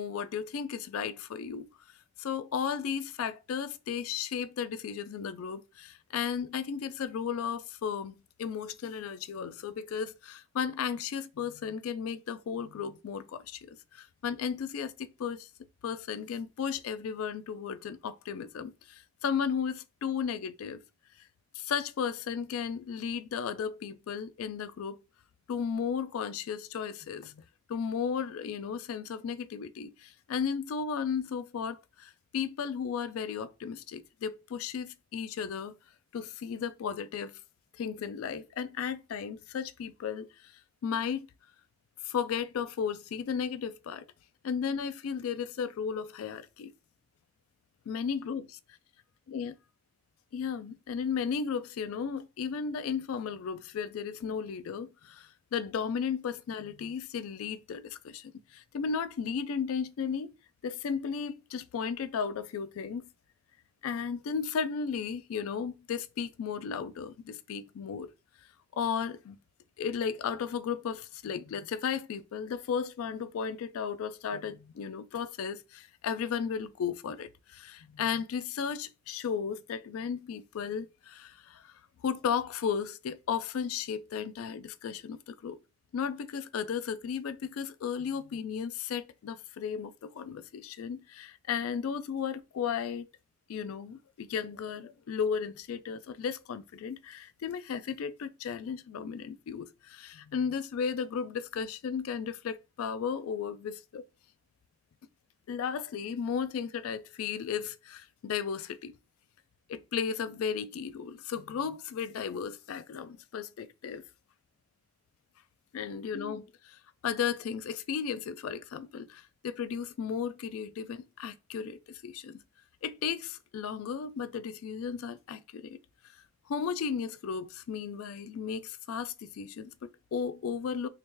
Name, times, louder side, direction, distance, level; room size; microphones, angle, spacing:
voice 1, 0.0-1.7 2.2-15.5 15.8-20.8 21.2-21.3 21.5-25.0 25.5-27.4 27.7-35.8 36.1-37.4 37.8-40.5 40.8-41.3 42.0-44.1 44.4-46.7 47.9-48.6 49.3-49.6 50.3-60.3 60.6-63.0 63.8-68.1 68.7-69.4 69.8-85.6 85.9-93.1 93.5-104.1 105.5-108.9 109.7-114.0 115.7-122.4 122.8-125.8 126.0-126.2 126.5-130.9, left 7 dB, 75° left, 0.3 m, -35 dB
3.0 x 2.8 x 3.6 m
head